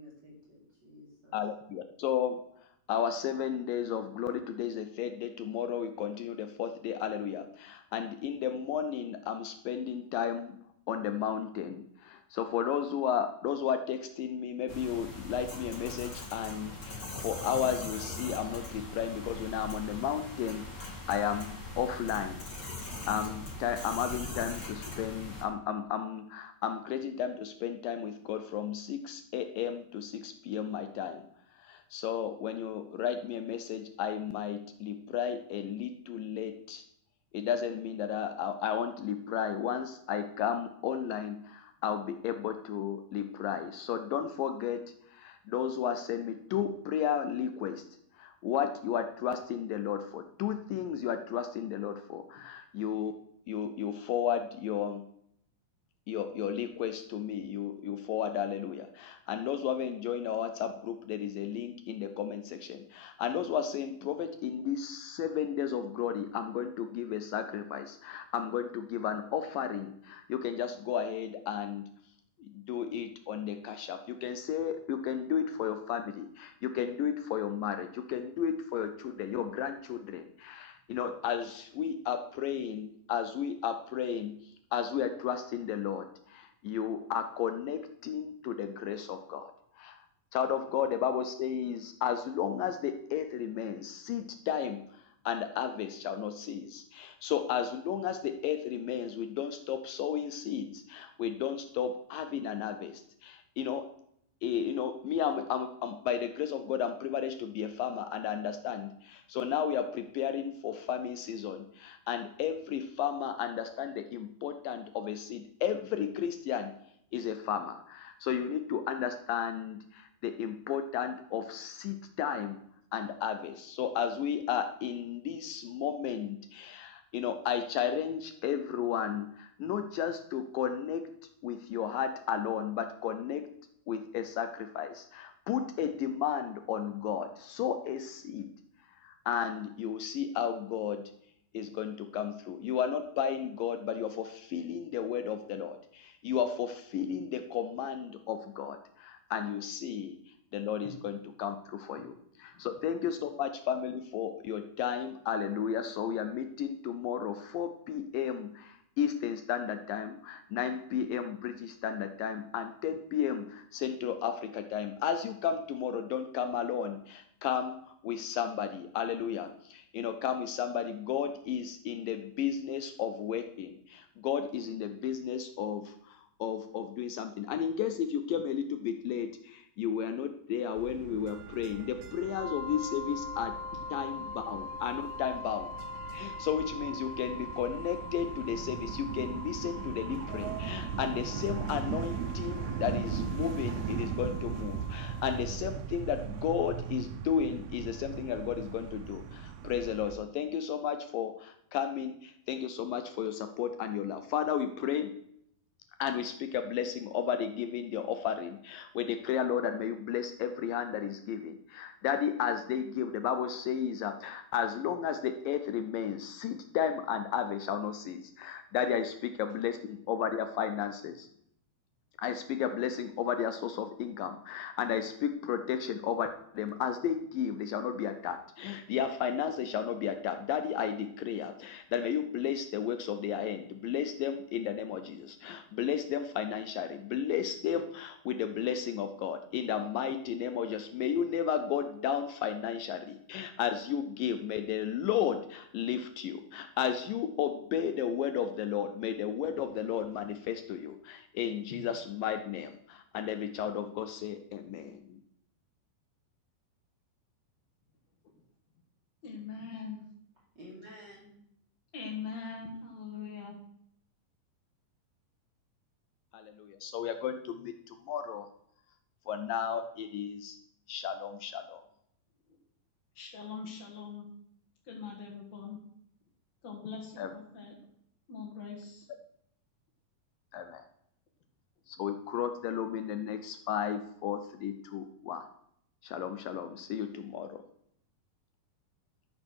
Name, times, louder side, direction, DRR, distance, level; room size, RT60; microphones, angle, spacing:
voice 1, 0.0-1.4 260.5-261.4, left 1 dB, 30° right, -4 dB, 2.7 m, -51 dB
voice 2, 1.3-2.4 2.9-10.6 10.9-22.4 23.1-31.3 31.6-36.8 37.3-44.8 45.1-47.8 48.2-53.1 53.5-55.0 56.1-71.8 72.4-84.3 84.7-90.0 90.3-94.8 95.3-103.9 104.4-116.7 117.1-122.6 122.9-131.1 131.4-133.5 133.9-138.5 139.0-141.0 141.5-150.2 150.5-183.5 183.9-185.7 186.1-205.1 206.0-221.3 222.2-255.2 266.3-268.5 269.3-270.6 270.9-271.8 277.2-277.3 280.5-280.8 281.9-285.5 286.0-287.6, left 9 dB, 80° left, 9 dB, 2.1 m, -33 dB
sound 1, 14.7-25.4, left 2 dB, 25° left, 2.5 m, -41 dB
sound 2, 180.8-200.1, right 8 dB, 80° right, 1.7 m, -39 dB
sound 3, 182.4-195.2, left 4 dB, 50° right, 1.4 m, -43 dB
voice 3, 259.2-260.0 261.9-263.5 273.2-274.3 274.8-275.8 276.6-277.7 278.3-279.1, left 6 dB, 50° left, -3 dB, 2.5 m, -42 dB
13.0 x 6.2 x 6.2 m, 0.70 s
omnidirectional pair, 4.5 m